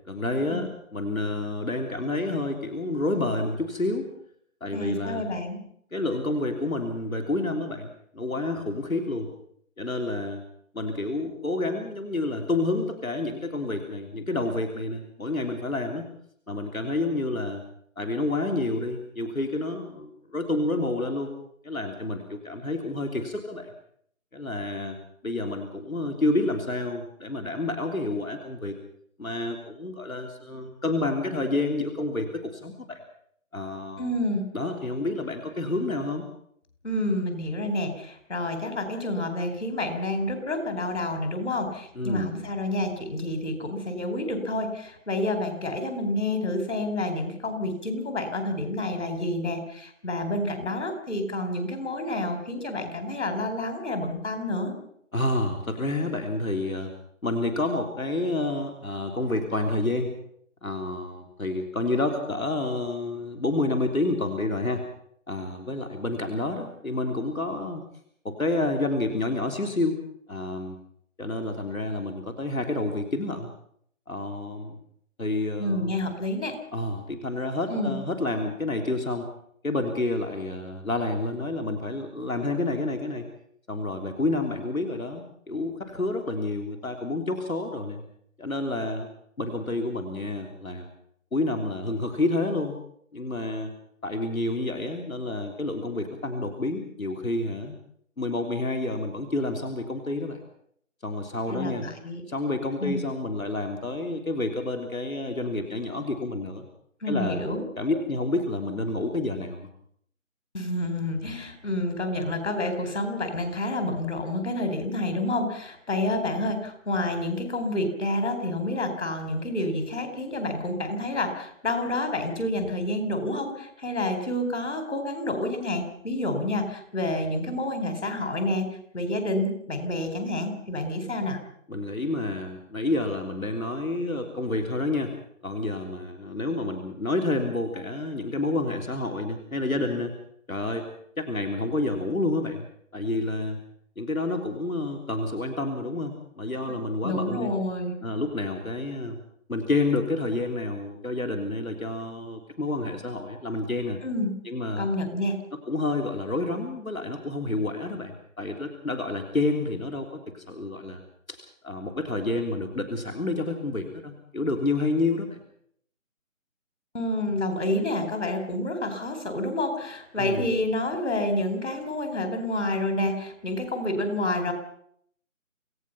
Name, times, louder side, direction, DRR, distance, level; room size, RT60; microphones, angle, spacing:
voice 1, 0.1-4.1 4.6-5.2 5.9-7.9 8.1-9.3 9.8-10.4 10.7-16.1 16.5-17.6 18.0-21.3 21.6-23.7 24.3-25.0 25.2-28.8 29.2-33.0 33.5-34.1 34.5-36.3 41.9-42.3 55.1-56.9 57.2-60.1 60.6-64.8 65.3-67.8 68.2-70.0 70.3-70.7 71.2-73.5 74.1-74.8 75.2-75.9 76.7-79.3 79.6-83.2 83.7-88.0 88.4-89.1 89.4-90.9 91.3-92.7 93.1-93.7 94.0-97.8 98.2-100.4 101.0-101.9 102.3-106.6 107.1-107.4 107.8-109.7 131.7-135.1 135.4-140.1 140.5-140.9 141.2-142.7 142.9-143.6 144.0-147.5 148.0-149.2 149.5-154.0 154.4-154.9 155.7-161.0 161.3-161.4 161.6-165.4 170.2-170.5, left 2 dB, 90° left, 5 dB, 3.4 m, -29 dB
voice 2, 4.7-5.6 34.0-34.4 36.8-54.7 75.6-76.6 77.7-78.0 101.5-102.2 102.8-103.0 107.0-107.7 110.5-128.7 128.9-131.4 147.0-147.9 154.0-154.3 154.8-155.4 166.9-174.5, left 1 dB, 55° left, 6 dB, 5.1 m, -29 dB
27.0 x 17.0 x 5.8 m, 0.67 s
figure-of-eight pair, 165°, 40 cm